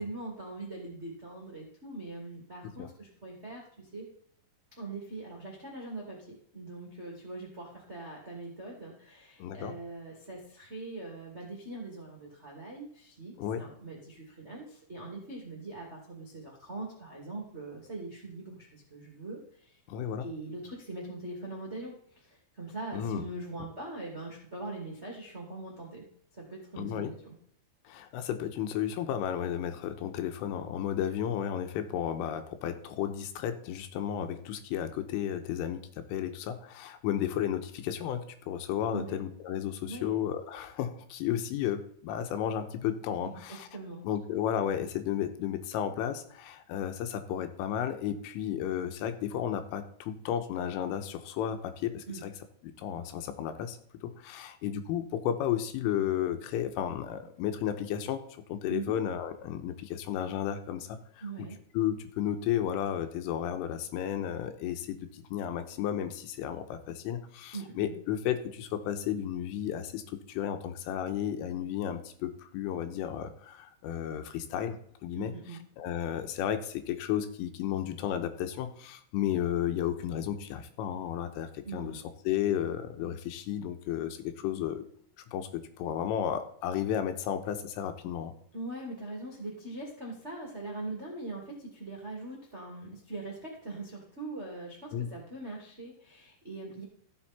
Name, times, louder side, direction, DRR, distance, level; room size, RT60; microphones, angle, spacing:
voice 1, 0.0-4.1 4.7-19.8 20.2-26.1 26.3-27.4 38.9-39.2 39.9-40.1 43.7-44.0 52.1-52.2 58.7-58.9 61.2-61.6 67.5-67.9 75.2-75.6 81.6-82.0 88.5-96.8, right 2 dB, 65° right, -3 dB, 0.6 m, -42 dB
voice 2, 9.4-9.8 13.4-13.7 19.9-20.3 22.9-23.2 26.8-27.1 27.9-43.7 44.0-52.3 52.6-61.2 61.8-75.3 75.8-84.8 85.2-88.3 94.9-95.1, left 10 dB, 85° left, 8 dB, 3.5 m, -33 dB
14.5 x 7.0 x 4.3 m, 0.64 s
omnidirectional pair, 5.7 m